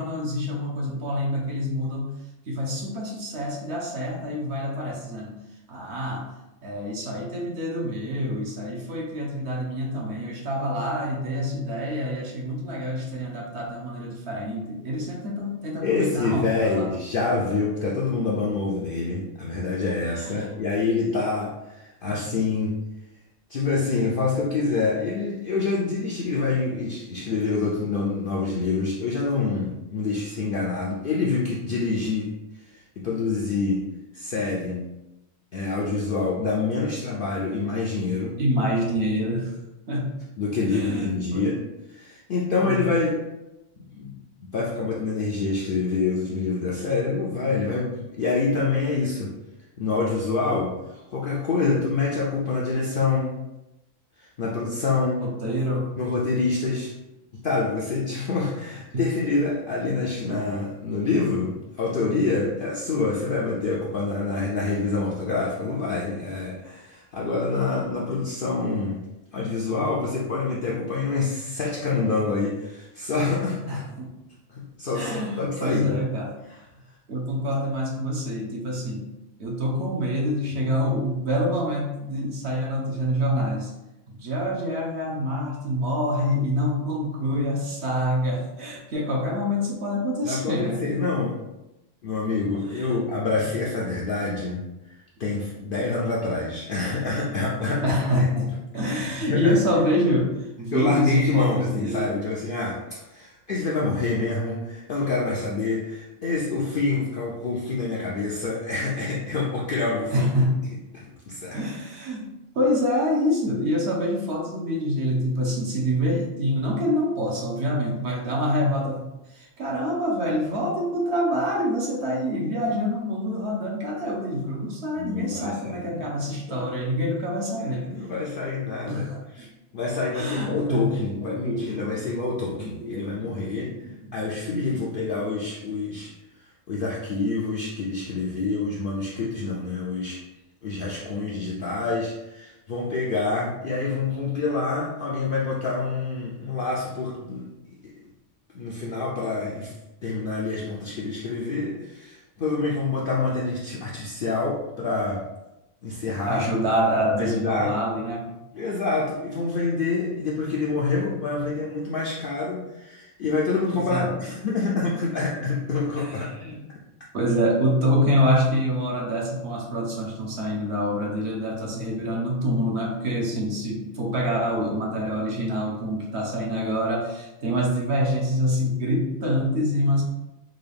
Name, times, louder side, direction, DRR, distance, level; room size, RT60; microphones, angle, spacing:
voice 1, 0.0-2.2 2.5-5.3 5.7-6.3 6.6-16.9 20.2-20.5 22.0-22.1 38.4-39.5 39.9-40.1 40.7-41.4 42.6-42.9 55.2-55.9 58.9-59.1 73.7-74.1 74.9-76.3 77.1-79.0 79.4-83.7 84.1-90.8 92.5-93.0 93.3-93.5 97.8-100.3 100.6-102.1 110.1-110.6 111.5-112.3 112.5-119.0 119.3-127.9 128.9-129.5 130.1-132.2 132.5-134.0 156.2-158.2 163.9-164.2 166.0-166.1 166.4-166.6 167.1-180.0, equal, 60° right, -2 dB, 0.9 m, -26 dB
voice 2, 15.8-22.8 23.5-32.3 32.6-33.8 34.1-34.8 35.5-38.4 40.4-43.2 43.8-44.1 44.5-49.3 49.8-53.3 54.2-55.2 56.0-56.9 57.3-69.0 69.3-73.9 74.5-76.0 90.2-91.4 92.0-94.9 95.2-97.8 98.2-98.3 98.8-99.6 100.7-110.3 110.9-111.6 125.0-126.0 126.5-126.7 127.6-129.0 129.3-129.5 129.7-133.7 134.1-136.1 136.4-140.2 140.6-147.7 148.5-149.8 150.0-155.2 155.8-156.4 157.2-157.7 158.5-166.3, left 4 dB, 65° left, -4 dB, 0.5 m, -27 dB
3.8 x 2.3 x 3.3 m, 0.96 s
omnidirectional pair, 1.4 m